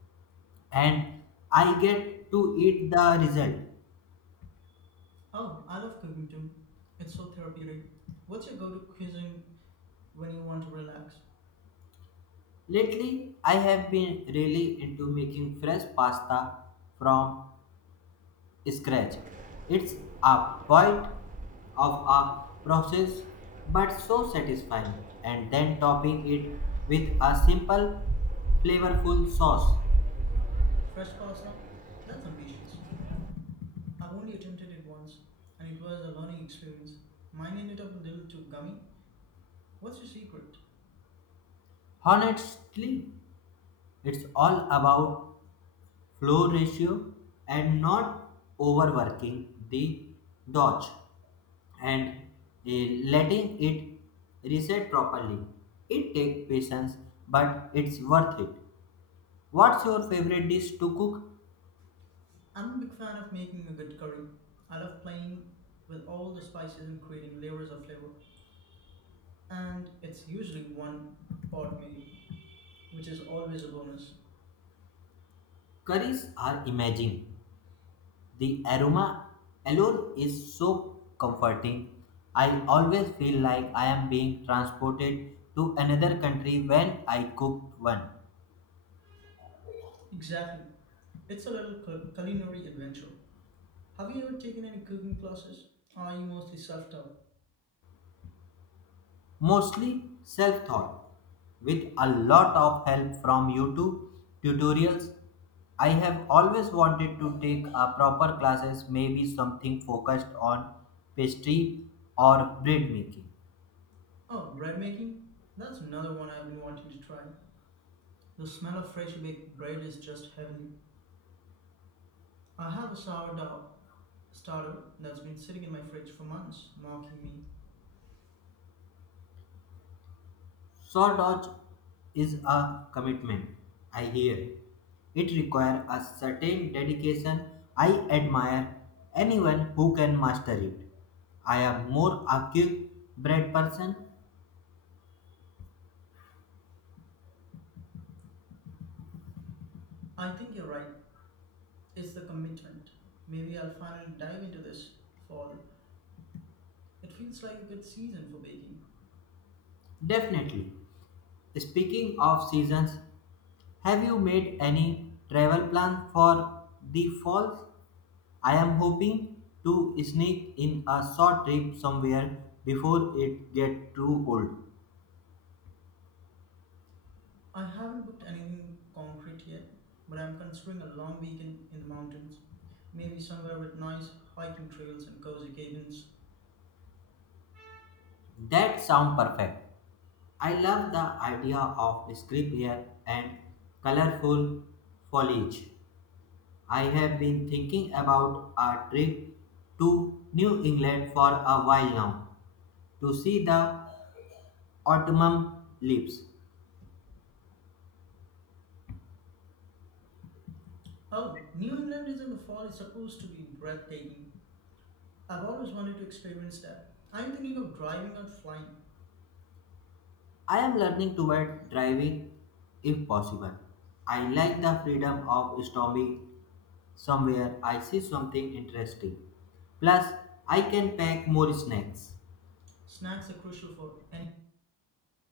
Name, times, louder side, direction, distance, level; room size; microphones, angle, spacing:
voice 1, 0.7-1.1 1.5-3.6 12.7-16.6 17.0-17.4 18.7-19.2 19.7-21.1 21.8-23.2 23.7-26.5 26.9-28.0 28.6-29.8 42.0-43.1 44.0-45.2 46.2-47.1 47.5-48.3 48.6-50.0 50.5-51.0 51.8-52.2 52.6-53.8 54.4-55.4 55.9-56.9 57.3-58.5 59.5-61.2 75.9-77.2 78.4-79.3 79.6-80.9 81.2-81.9 82.3-85.2 85.6-88.1 89.7-90.0 99.4-100.0 100.3-101.0 101.6-104.0 104.4-105.1 105.8-110.7 111.2-111.7 112.2-113.3 130.9-131.5 132.1-133.5 133.9-134.6 135.1-137.5 137.8-138.7 139.1-140.7 141.4-142.9 143.2-144.0 160.0-160.7 161.5-163.0 163.8-166.5 166.8-167.6 168.4-169.3 169.6-172.4 172.6-174.5 188.4-189.5 190.4-193.4 193.8-194.6 195.1-195.6 196.7-199.2 199.8-202.2 203.0-204.2 204.9-206.2 220.5-222.2 222.8-223.5 224.1-226.2 227.0-229.1 229.8-231.9, left 7 dB, 45° left, 0.4 m, -26 dB
voice 2, 5.3-6.5 7.0-7.8 8.3-9.4 10.1-11.2 30.9-31.6 32.0-32.8 34.0-35.2 35.6-36.9 37.3-38.8 39.8-40.4 52.1-52.2 62.5-64.3 64.7-65.4 65.9-69.0 69.5-71.1 71.5-74.1 89.0-89.4 90.1-90.7 91.3-93.1 93.9-95.6 95.9-97.1 114.3-115.2 115.6-117.3 118.4-120.7 122.6-123.7 124.3-127.4 150.2-150.9 152.0-152.8 153.3-154.9 155.3-155.6 157.0-158.8 177.5-179.6 180.1-182.4 182.7-186.0 187.5-188.0 211.1-214.3 215.3-216.8 217.1-218.7 232.9-234.2, right 1 dB, 60° right, 1.3 m, -41 dB
sound 1, 19.1-33.3, right 1 dB, 20° right, 0.4 m, -31 dB
3.3 x 2.6 x 3.5 m
supercardioid pair, 50°, 47 cm